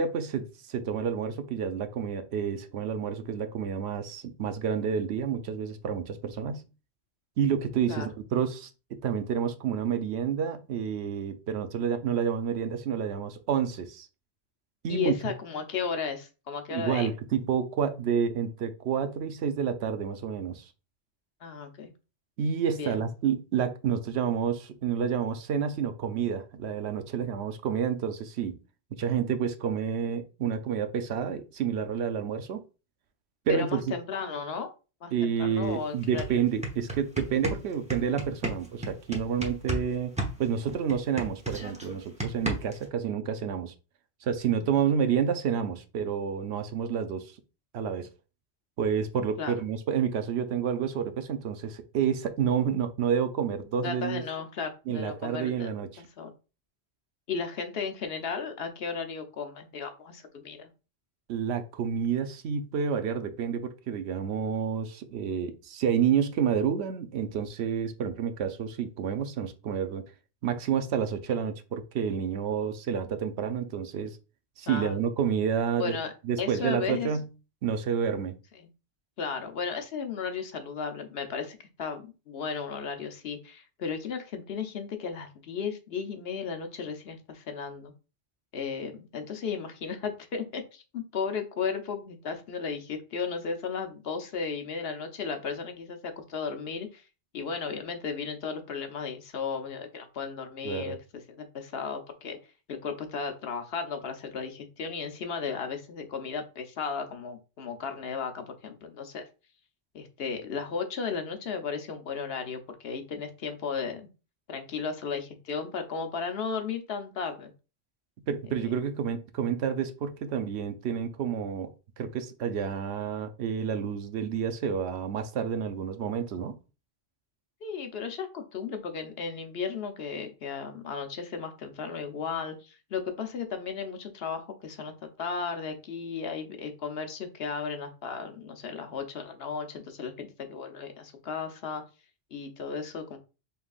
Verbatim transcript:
Pues se, se toma el almuerzo, que ya es la comida, eh, se come el almuerzo, que es la comida más, más grande del día, muchas veces para muchas personas. Y lo que tú dices, Claro. nosotros eh, también tenemos como una merienda, eh, pero nosotros la- no la llamamos merienda, sino la llamamos onces. Y ¿Y mucho, esa como a qué hora es? ¿Como a qué hora de igual, ir? tipo cua- de entre cuatro y seis de la tarde, más o menos. Ah, ok. Y está Bien. la, la, nosotros llamamos, no la llamamos cena, sino comida. La de la noche la llamamos comida, entonces sí, mucha gente pues come una comida pesada, similar a la del almuerzo, pero Pero más entonces temprano, ¿no? Más temprano eh, o en qué horario. depende, es que depende porque depende de la persona. O sea, aquí normalmente, pues nosotros no cenamos, por ejemplo, nosotros en mi casa casi nunca cenamos. O sea, si no tomamos merienda, cenamos, pero no hacemos las dos a la vez. Pues por lo, por lo Claro. menos en mi caso yo tengo algo de sobrepeso, entonces esa, no, no, no debo comer dos Tratas de veces no, claro, en de la no tarde y comer en la de noche. esa hora. ¿Y la gente en general a qué horario come, digamos, esa comida? La comida sí puede variar, depende porque, digamos, eh, si hay niños que madrugan, entonces, por ejemplo, en mi caso, si comemos, tenemos que comer máximo hasta las ocho de la noche porque el niño se levanta temprano, entonces, si le dan Ah, una comida bueno, de- después eso de a las veces, ocho no se duerme. sí, claro. Bueno, ese es un horario saludable. Me parece que está bueno un horario así. Pero aquí en Argentina hay gente que a las diez, diez y media de la noche recién está cenando. Eh, entonces imagínate, un pobre cuerpo que está haciendo la digestión, no sé, son las doce y media de la noche, la persona quizás se acostó a dormir y bueno, obviamente vienen todos los problemas de insomnio, de que no pueden dormir, de Claro. que se sienten pesados porque el cuerpo está trabajando para hacer la digestión y encima de a veces de comida pesada como, como carne de vaca, por ejemplo. Entonces, este, las ocho de la noche me parece un buen horario porque ahí tenés tiempo de tranquilo hacer la digestión para, como para no dormir tan tarde. Pero, pero yo creo Eh, que comen, comen tarde es porque también tienen como, creo que es allá eh, la luz del día se va más tarde en algunos momentos, ¿no? Sí, pero ya es costumbre porque en, en invierno que, que a- anochece más temprano igual. Lo que pasa es que también hay muchos trabajos que son hasta tarde. Aquí hay eh, comercios que abren hasta, no sé, las ocho de la noche, entonces la gente está que vuelve a su casa y todo eso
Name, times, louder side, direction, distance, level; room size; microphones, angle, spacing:
voice 1, 0.0-6.6 7.4-14.1 14.8-15.1 16.7-20.7 22.4-28.6 28.9-32.6 33.5-33.9 35.1-40.1 40.4-43.7 44.2-47.3 47.7-48.1 48.8-54.2 54.9-56.0 61.3-70.0 70.4-74.2 74.6-76.0 76.2-77.3 77.6-78.4 100.6-101.0 118.3-126.6, right 7 dB, 80° right, 0.9 m, -29 dB
voice 2, 14.9-17.1 21.4-21.9 22.8-23.0 33.5-34.7 35.0-36.3 44.6-44.8 49.4-49.5 53.8-55.7 56.2-56.3 57.3-60.7 74.7-75.1 75.8-77.1 78.6-78.7 79.2-87.9 88.5-97.0 97.3-101.0 101.3-102.4 102.7-109.2 109.9-114.1 114.5-117.5 118.5-118.7 127.6-141.8 142.3-143.2, left 5 dB, 70° left, 1.0 m, -35 dB
sound 1, 35.6-35.7 36.0-39.9 40.2-42.9, right 1 dB, 5° right, 0.8 m, -33 dB
5.4 x 3.4 x 2.3 m
omnidirectional pair, 1.1 m